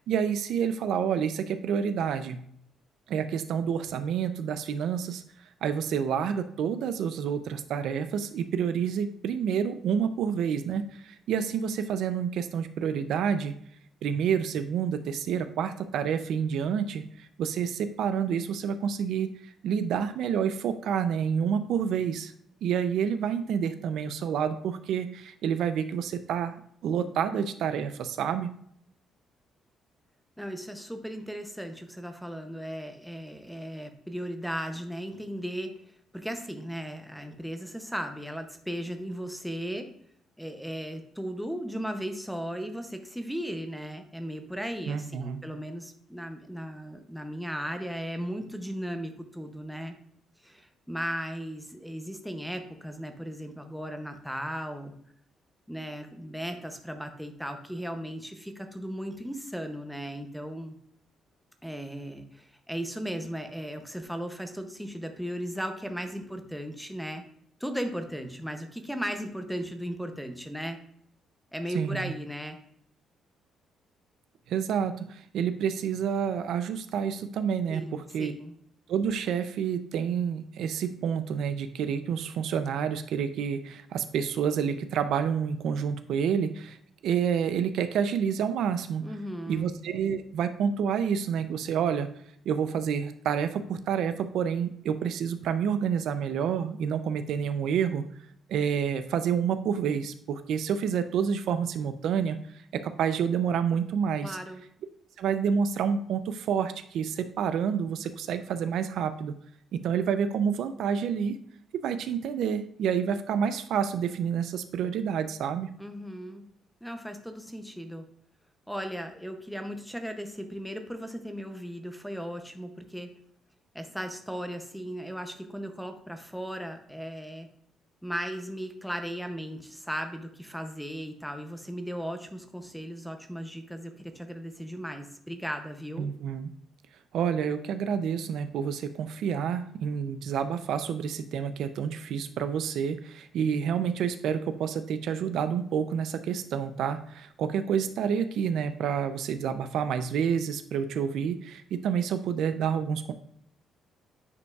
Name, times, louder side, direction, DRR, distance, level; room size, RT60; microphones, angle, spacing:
voice 1, 0.1-2.4 3.1-5.2 5.6-13.5 14.0-22.3 22.6-26.6 26.8-28.5 44.8-45.4 71.7-72.1 74.5-78.3 78.9-86.8 87.0-89.1 89.5-92.1 92.5-98.0 98.5-102.4 102.7-104.4 105.2-109.3 109.7-111.4 111.8-115.7 136.0-136.5 137.1-153.1, right 7 dB, 65° right, 10 dB, 0.4 m, -28 dB
voice 2, 30.4-35.7 36.1-39.9 40.4-50.0 50.4-54.9 55.7-60.7 61.6-67.2 67.6-70.8 71.5-72.6 77.7-78.5 89.0-89.7 104.2-104.6 115.8-116.4 116.8-118.0 118.7-123.1 123.7-127.5 128.0-136.1, equal, ahead, 6 dB, 0.6 m, -36 dB
9.4 x 5.2 x 2.3 m, 0.68 s
cardioid pair, 175°, 0 cm